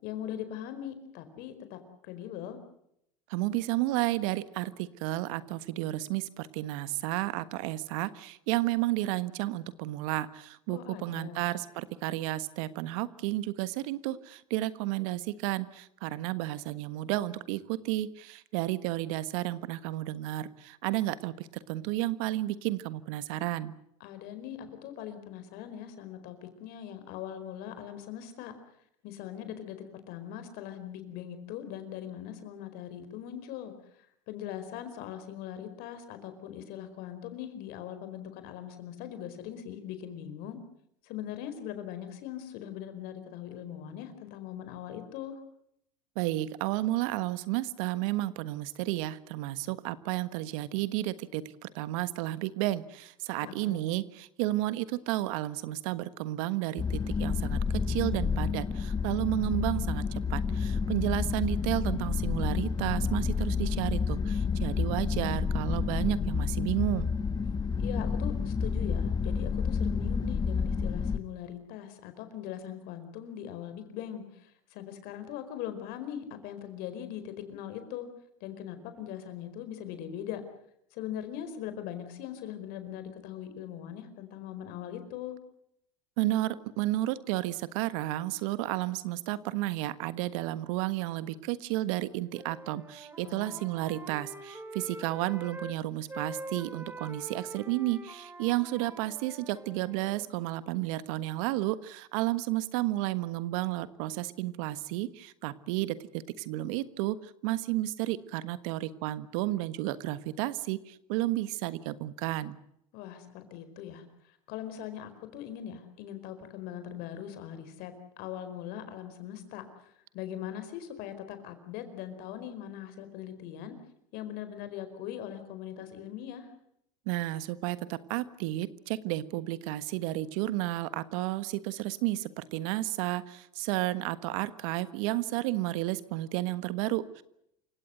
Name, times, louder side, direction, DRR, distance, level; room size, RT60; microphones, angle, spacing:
voice 1, 0.0-2.6 10.7-11.4 24.0-28.5 29.0-33.7 34.3-40.6 41.0-45.4 53.4-53.8 67.8-78.1 78.4-80.4 80.9-85.4 93.2-93.6 112.9-123.8 124.1-126.5, left 10 dB, 60° left, 10 dB, 4.7 m, -41 dB
voice 2, 3.3-23.7 46.1-60.0 60.3-67.1 86.2-112.6 127.1-137.2, right 16 dB, 70° right, 15 dB, 1.4 m, -32 dB
sound 1, 56.8-71.2, left 5 dB, 20° left, 1.5 m, -30 dB
Wind instrument woodwind instrument, 92.3-95.8 96.1-100.3, right 1 dB, 10° right, 4.0 m, -45 dB
28.5 x 17.0 x 7.8 m, 0.75 s
hypercardioid pair, 95°, 18 cm